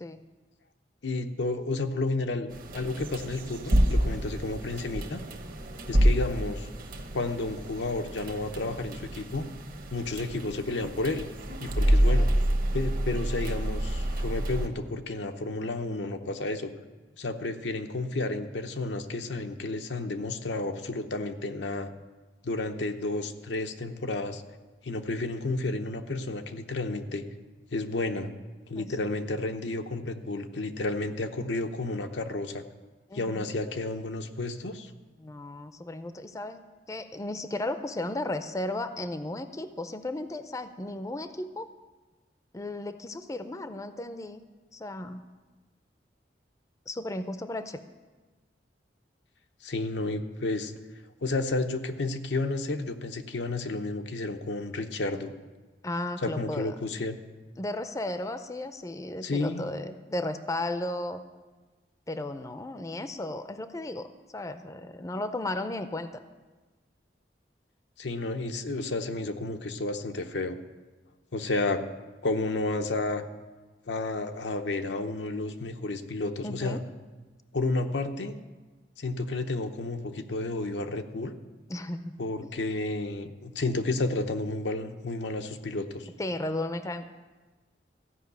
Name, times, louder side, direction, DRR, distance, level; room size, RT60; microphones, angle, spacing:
voice 1, 1.0-5.2 5.9-6.7 7.1-9.5 9.9-11.3 11.6-12.3 12.7-16.7 17.2-21.9 22.4-24.4 24.8-27.2 27.7-28.3 28.7-32.6 33.1-34.9 49.6-50.7 51.2-55.3 56.2-57.2 59.2-59.6 68.0-70.6 71.3-71.8 72.2-73.2 73.9-76.8 77.5-78.3 79.0-81.3 82.2-86.1, left 2 dB, 90° left, 6 dB, 0.8 m, -31 dB
sound 1, 2.5-14.7, right 1 dB, 55° right, 1.0 m, -28 dB
voice 2, 33.1-33.5 35.2-41.7 42.5-44.4 44.7-45.2 46.9-47.8 55.8-56.7 57.6-61.2 62.1-66.1 76.4-76.8 81.7-82.1 82.4-82.5 86.2-87.0, left 1 dB, 20° left, 10 dB, 0.5 m, -35 dB
14.5 x 5.5 x 8.1 m, 1.3 s
head